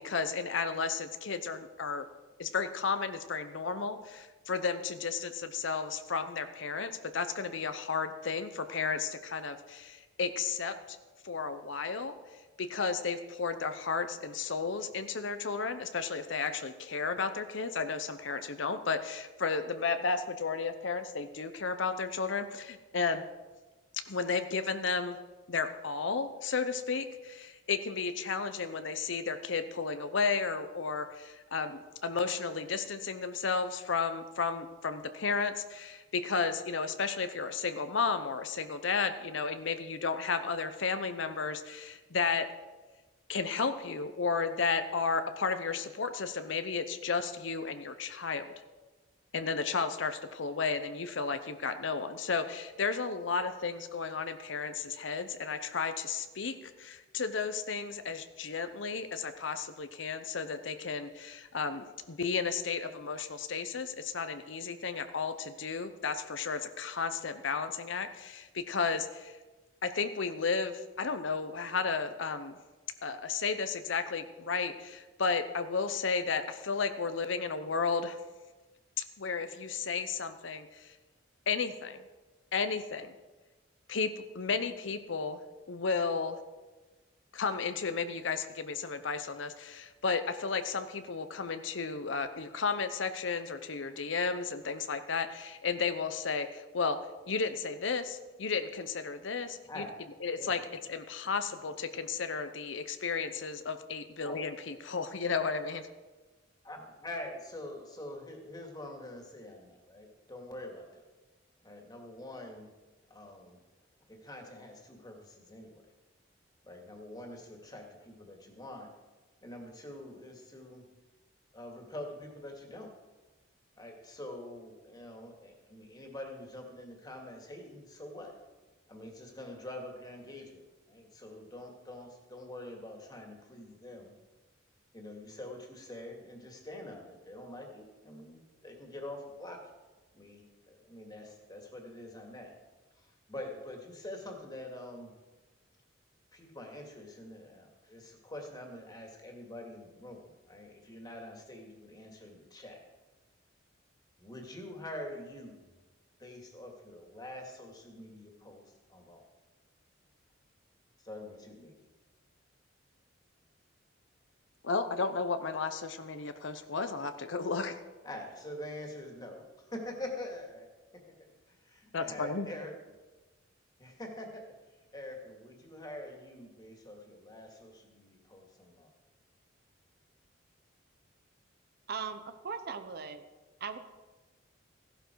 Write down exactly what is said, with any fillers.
because in adolescence, kids are, are, it's very common, it's very normal for them to distance themselves from their parents, but that's going to be a hard thing for parents to kind of accept for a while, because they've poured their hearts and souls into their children, especially if they actually care about their kids. I know some parents who don't, but for the vast majority of parents, they do care about their children. And when they've given them their all, so to speak, it can be challenging when they see their kid pulling away or, or um, emotionally distancing themselves from, from, from the parents. Because, you know, especially if you're a single mom or a single dad, you know, and maybe you don't have other family members that can help you or that are a part of your support system. Maybe it's just you and your child. And then the child starts to pull away and then you feel like you've got no one. So there's a lot of things going on in parents' heads, and I try to speak to those things as gently as I possibly can so that they can um, be in a state of emotional stasis. It's not an easy thing at all to do. That's for sure. It's a constant balancing act, because I think we live, I don't know how to um, uh, say this exactly right, but I will say that I feel like we're living in a world where if you say something, anything, anything, people, many people will come into it. Maybe you guys can give me some advice on this, but I feel like some people will come into uh, your comment sections or to your D Ms and things like that, and they will say, well, you didn't say this, you didn't consider this. You, it's like it's impossible to consider the experiences of eight billion people. You know what I mean? All right, so so here's what I'm going to say on that, right? Don't worry about it. All right, number one, um, your content has two purposes anyway, right? Number one is to attract the people that you want, and number two is to uh, repel the people that you don't, right? So, you know, I mean, anybody who's jumping in the comments hating, so what? I mean, it's just going to drive up your engagement, right? So don't don't don't worry about trying to please them. You know, you said what you said and just stand on it. If they don't like it, I mean, they can get off the block. I mean, I mean that's that's what it is on that. But but you said something that um piqued my interest, and it's a question I'm gonna ask everybody in the room. Right? If you're not on stage, you would answer in the chat. Would you hire you based off your last social media post alone? Starting with you, Nikki. Well, I don't know what my last social media post was. I'll have to go look. All right, so the answer is no. That's fine. Erica, Erica, would you hire you based off your last social media post alone? Um, of course I would. I would.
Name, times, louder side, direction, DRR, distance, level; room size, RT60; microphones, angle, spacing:
voice 1, 0.0-2.1 2.4-11.0 11.2-12.1 12.6-23.2 24.1-25.2 25.5-42.5 43.3-48.5 49.3-69.3 69.8-72.6 73.0-78.2 79.2-80.9 81.5-82.0 82.5-83.1 83.9-85.4 85.7-86.4 87.3-97.0 97.3-99.8 100.2-100.6 100.9-105.9 164.6-167.8 171.9-172.5, left 5 dB, 75° left, 10 dB, 0.8 m, -33 dB
voice 2, 99.7-100.6 104.2-104.4 106.6-111.0 111.6-112.7 113.1-113.6 114.1-115.8 116.6-118.9 119.4-120.8 121.5-122.9 123.7-128.3 128.9-134.1 134.9-139.6 140.1-142.5 143.0-145.1 146.3-152.8 154.2-155.6 156.2-158.6 158.9-159.2 161.0-161.7 168.0-170.7 170.9-171.0 171.5-173.0 173.8-174.4 174.9-178.9, left 1 dB, 20° left, 2 dB, 2.2 m, -45 dB
voice 3, 181.9-183.2 183.6-183.8, right 5 dB, 55° right, 10 dB, 0.9 m, -38 dB
15.5 x 11.5 x 4.7 m, 1.2 s
head